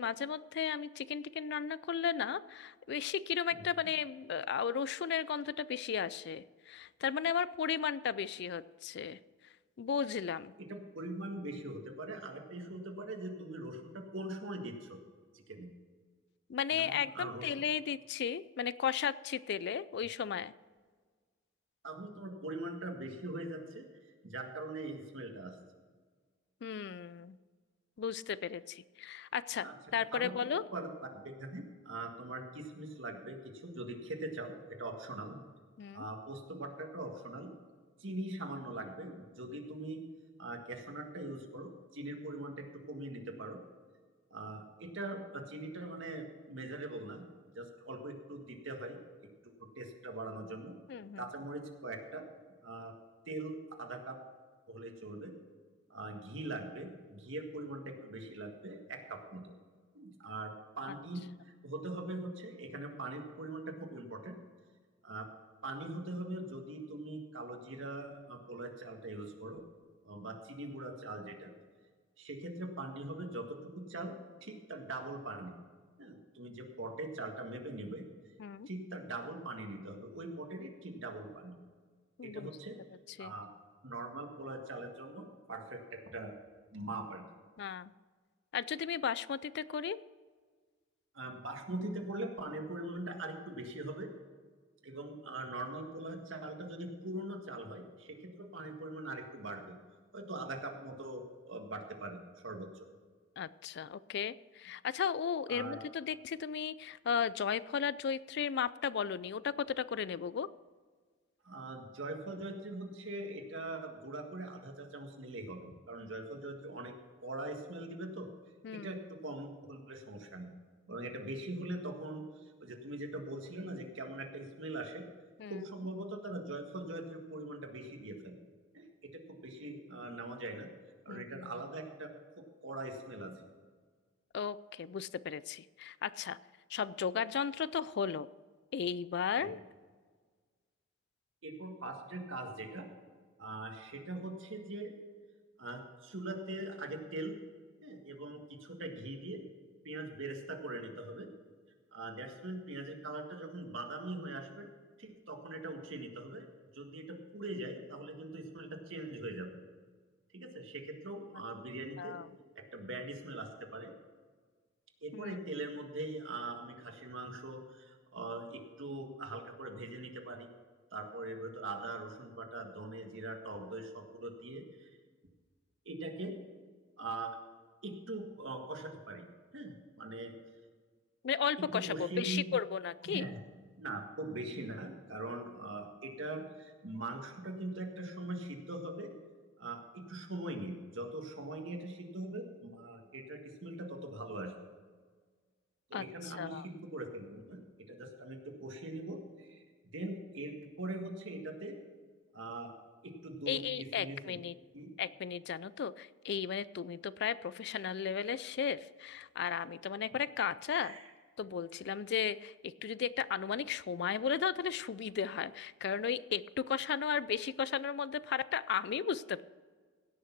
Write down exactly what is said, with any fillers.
মাঝে মধ্যে আমি চিকেন টিকেন রান্না করলে না বেশি কিরম একটা মানে আহ, রসুনের গন্ধটা বেশি আসে। তার মানে আমার পরিমাণটা বেশি হচ্ছে। বুঝলাম। এটা পরিমাণ বেশি হতে পারে, আরেকটা ইস্যু হতে পারে যে তুমি রসুনটা কোন সময় দিচ্ছ চিকেনে। মানে যেমন আর একদম রসুন, তেলেই দিচ্ছি, মানে কষাচ্ছি তেলে ওই সময়। তাহলে তোমার পরিমাণটা বেশি হয়ে যাচ্ছে, যার কারণে এই স্মেলটা আসছে। হুম, বুঝতে পেরেছি। আচ্ছা, আচ্ছা, তারপরে আরো বলো। কিছু উপাদান লাগবে এখানে। আহ, তোমার কিশমিশ লাগবে কিছু যদি খেতে চাও, এটা অপশনাল। হুম। পোস্ত বাটাটা অপশনাল। চিনি সামান্য লাগবে। যদি তুমি ক্যাশনাটটা ইউজ করো, চিনির পরিমাণটা একটু কমিয়ে নিতে পারো। আহ, এটা চিনিটা মানে মেজারেবল না, জাস্ট অল্প একটু দিতে হয় একটু টেস্টটা বাড়ানোর জন্য। হুম। হুম। কাঁচামরিচ কয়েকটা। আহ, তেল আধা কাপ হলে চলবে। আহ, ঘি লাগবে। ঘিয়ের পরিমাণটা একটু বেশি লাগবে, এক কাপ মতো। আর পানি আচ্ছা। হতে হবে হচ্ছে, এখানে পানির পরিমাণটা খুব ইম্পর্টেন্ট। পানি হতে হবে, যদি তুমি কালো জিরা আহ, পোলার চালটা ইউজ করো, আহ, বা চিনি গুঁড়া চাল যেটা, সেক্ষেত্রে পানি হবে যতটুকু চাল ঠিক তার ডাবল পানি। হ্যাঁ, তুমি যে পটে চালটা মেপে নেবে হুম। ঠিক তার ডাবল পানি নিতে হবে, ওই পটেরই ঠিক ডাবল পানি। এটা হচ্ছে বুঝতে পেরেছি। আহ নর্মাল পোলার চালের জন্য পারফেক্ট একটা মাপ আর কি। হ্যাঁ, আর যদি আমি বাসমতিতে করি? আহ, বাসমতিতে করলে পানির পরিমাণটা আরেকটু বেশি হবে। এবং নর্মাল পোলার চালটা যদি পুরনো চাল হয়, সেক্ষেত্রে পানির পরিমাণ আরেকটু বাড়বে। হয়তো আধা কাপ মতো আহ, বাড়তে পারে সর্বোচ্চ। আচ্ছা, ওকে। আচ্ছা, ও এর আর মধ্যে তো দেখছি তুমি আহ, জয়ফল আর জয়িত্রীর মাপটা বলনি, ওটা কতটা করে নেবো গো? আহ, জয়ফল জয়ত্রী হচ্ছে, এটা গুঁড়া করে আধা চা চামচ নিলেই হবে, কারণ জয়ফল জয়ত্রী অনেক কড়া স্মেল দিবে তো। হুম। এটা একটু কম হলে সমস্যা নেই, বরং এটা বেশি হলে তখন ওই যে তুমি যেটা বলছিলে না যে কেমন একটা স্মেল আসে, হুম। খুব সম্ভবত তারা জয়ফল জয়ত্রীর পরিমাণটা বেশি দিয়ে ফেলে। হ্যাঁ, এটা খুব বেশি আহ, নেওয়া যায় না, কারণ হুম। এটার হুম। আলাদা একটা খুব কড়া স্মেল আছে। ওকে, বুঝতে পেরেছি। আচ্ছা, সব জোগাড় যন্ত্র তো হলো, এইবার? হ্যাঁ, এরপর ফার্স্টের কাজ যেটা, আহ, সেটা হচ্ছে যে আহ, চুলাতে আগে তেল, হ্যাঁ, এবং কিছুটা ঘি দিয়ে পেঁয়াজ বেরেস্তা করে নিতে হবে। দ্যাটস মিন পেঁয়াজের কালারটা যখন বাদামি হয়ে আসবে, ঠিক তখন এটা উঠিয়ে নিতে হবে। যদি এটা পুড়ে যায় তাহলে কিন্তু স্মেলটা চেঞ্জ হয়ে যাবে। ঠিক আছে, সেক্ষেত্রেও আহ, বিরিয়ানিতে আহ, একটা ব্যাড স্মেল আসতে পারে। এরপর হুম। এই তেলের মধ্যেই আহ, আমি খাসির মাংস আহ, একটু হালকা করে ভেজে নিতে পারি। তারপর এর ভেতর আদা রসুন বাটা ধনে জিরা টক দই সবগুলো দিয়ে এটাকে আহ একটু আহ, কষাতে পারি। হ্যাঁ, মানে মানে অল্প একটু কষাবো, কষিয়ে বেশি নিই। করব না কি? হ্যাঁ, না খুব বেশি না, কারণ আহ, এটা মাংসটা কিন্তু একটা সময় সিদ্ধ হবে। আহ, একটু সময় নিয়ে, যত সময় নিয়ে এটা সিদ্ধ হবে, আহ, এটার স্মেলটা তত ভালো আসবে। তো এখানে আচ্ছা। আমি সিদ্ধ করে ফেলবো না, এটা জাস্ট আমি একটু কষিয়ে নিব। দেন এরপরে হচ্ছে এটাতে আহ একটু এই দুধ এই এক কিশমিশ মিনিট, ঘি। এক মিনিট, জানো তো, এই মানে তুমি তো প্রায় প্রফেশনাল লেভেলের শেফ, আর আমি তো মানে একবারে কাঁচা। তো বলছিলাম যে একটু যদি একটা আনুমানিক সময় বলে দাও তাহলে সুবিধে হয়, কারণ ওই একটু কষানো আর বেশি কষানোর মধ্যে ফারাকটা আমি বুঝতে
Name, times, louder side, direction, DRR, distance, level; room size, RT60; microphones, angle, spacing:
voice 1, 0.0-9.2 9.8-10.5 16.5-20.5 26.6-27.4 28.0-29.7 29.9-30.6 35.8-36.1 50.9-51.2 78.4-78.7 82.2-82.5 83.2-83.3 87.6-87.9 88.5-90.0 103.4-110.5 118.6-118.9 125.4-125.6 131.1-131.5 134.3-136.4 136.7-138.3 138.7-139.6 162.0-162.3 165.1-165.4 181.2-183.3 195.9-196.7 203.5-204.5 205.0-210.9 211.4-219.4, left 7 dB, 55° left, 19 dB, 0.3 m, -35 dB
voice 2, 10.7-15.0 15.3-15.7 16.7-17.5 21.8-23.9 24.2-25.6 29.6-29.7 30.1-30.9 31.1-35.4 35.9-37.5 38.0-40.0 40.4-43.6 44.3-47.2 47.6-49.0 49.4-50.7 51.2-52.2 52.6-52.9 53.3-54.2 54.7-55.3 55.9-59.5 59.9-64.4 65.0-65.3 65.6-69.6 70.0-71.5 72.2-74.1 74.4-75.5 76.0-78.1 78.7-81.6 82.2-82.8 83.2-83.5 83.8-86.3 86.7-87.2 91.1-94.1 94.8-99.8 100.1-102.2 102.4-102.7 105.5-105.8 111.4-116.9 117.2-118.3 118.7-120.5 120.9-122.3 122.6-125.1 125.5-128.4 128.7-128.8 129.1-130.7 131.1-132.1 132.6-133.3 139.4-139.6 141.4-142.9 143.4-144.9 145.6-147.4 147.8-149.4 149.8-151.3 151.9-154.7 155.0-156.5 156.7-159.6 160.3-162.2 162.7-163.9 165.0-170.5 170.9-174.9 175.9-176.3 177.0-177.4 177.8-179.3 179.5-180.3 181.7-182.5 183.1-183.4 183.8-189.1 189.6-194.5 195.9-197.6 197.9-199.6 199.9-201.8 202.3-202.7 203.0-204.4 204.7-204.9 210.8-211.1, right 2 dB, 65° right, 4 dB, 1.7 m, -42 dB
16.5 x 6.6 x 6.0 m, 1.5 s
head